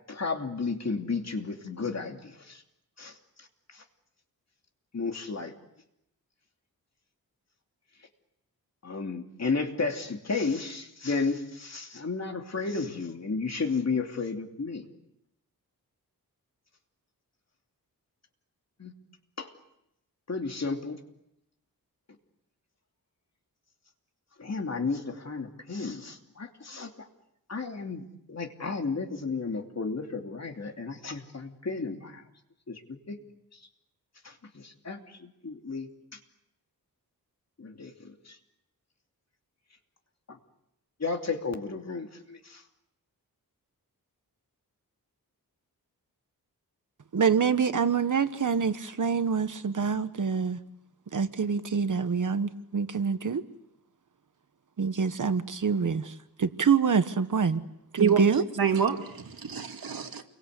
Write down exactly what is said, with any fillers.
probably can beat you with good ideas. Most likely. Um, and if that's the case, then I'm not afraid of you, and you shouldn't be afraid of me. Pretty simple. Damn, I need to find a pen. Why can't I? I am, like, I literally am a prolific writer, and I can't find a pen in my house. This is ridiculous. This is absolutely ridiculous. Y'all take over the room for me. But maybe Amunet can explain what's about the activity that we are we gonna do, because I'm curious. The two words of what? To You want me to build? explain what?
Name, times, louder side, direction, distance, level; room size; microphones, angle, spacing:
voice 1, 0.1-2.6 3.0-3.5 3.7-3.8 4.9-5.5 8.8-14.9 18.8-18.9 19.4-19.5 20.3-21.0 24.4-26.9 27.5-32.2 32.7-33.2 34.2-36.2 37.6-38.4 40.3-40.4 41.0-42.6, left 4 dB, 45° left, 2.8 m, -33 dB
voice 2, 47.1-50.6 51.1-53.4 54.8-56.0 56.4-57.6 58.0-58.4, right 6 dB, 55° right, 1.2 m, -26 dB
voice 3, 58.0-60.2, right 7 dB, 75° right, 2.4 m, -27 dB
29.0 x 23.0 x 8.2 m
wide cardioid pair, 130°, 36 cm